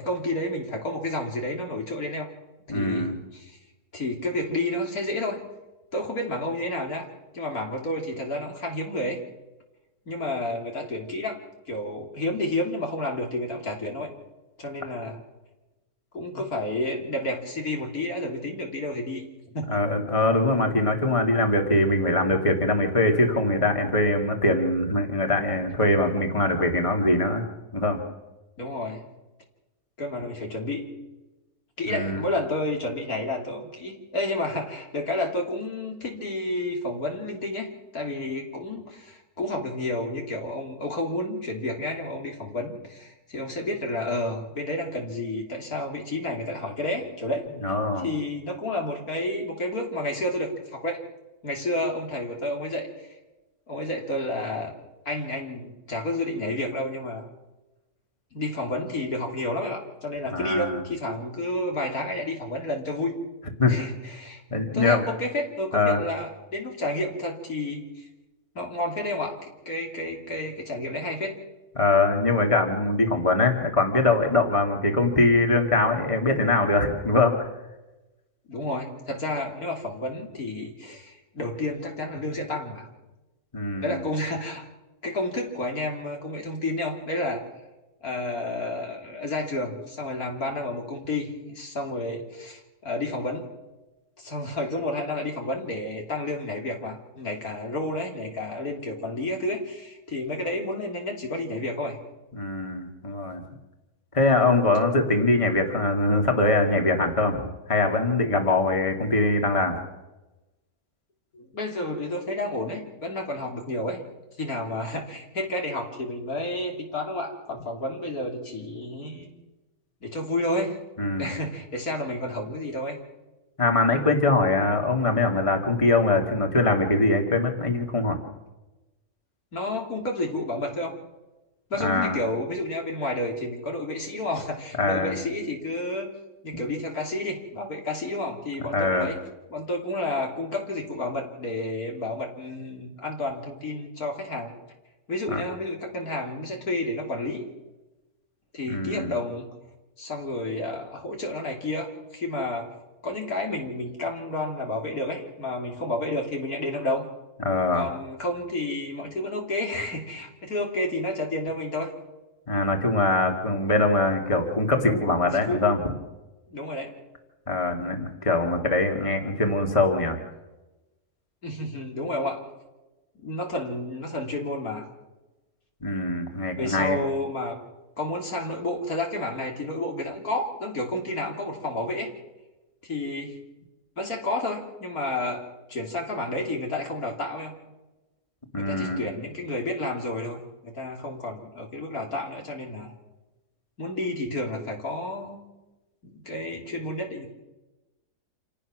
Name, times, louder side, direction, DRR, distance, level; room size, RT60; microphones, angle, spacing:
voice 1, 0.0-2.3 2.7-3.6 3.9-5.4 5.9-7.1 7.3-9.2 10.1-11.4 11.7-14.1 14.6-15.2 16.1-19.3 19.5-19.8 28.6-29.0 30.0-30.9 31.8-51.0 51.4-53.1 53.7-54.7 55.0-57.2 58.3-63.1 63.7-64.4 64.7-68.0 68.5-71.3 78.5-82.9 83.8-84.6 85.0-87.5 88.0-93.5 94.2-102.0 111.3-114.0 114.4-119.3 120.0-120.8 121.2-123.0 129.5-130.9 131.7-136.1 136.4-139.2 139.5-144.5 145.1-147.5 148.5-149.5 150.0-152.7 153.0-157.1 157.7-161.9 165.3-165.6 166.5-166.9 171.4-172.4 173.2-174.9 176.6-177.6 178.0-182.1 182.8-183.4 184.0-187.5 188.6-192.9 193.8-195.4 196.0-197.3, left 1 dB, 65° left, 1 dB, 3.5 m, -30 dB
voice 2, 2.7-3.2 19.7-27.4 27.7-28.0 31.9-32.2 47.6-48.1 60.3-60.8 63.6-63.8 64.5-65.0 65.7-66.0 71.8-77.5 83.5-84.0 102.3-103.4 104.1-109.8 121.0-121.3 123.6-128.2 131.8-132.2 134.8-135.2 138.7-139.1 145.3-145.4 148.7-149.1 157.4-157.8 162.5-165.8 167.5-170.2 175.8-177.0 188.5-189.0, left 2 dB, 20° left, 3 dB, 2.1 m, -22 dB
27.5 x 18.0 x 6.1 m, 1.1 s
omnidirectional pair, 1.7 m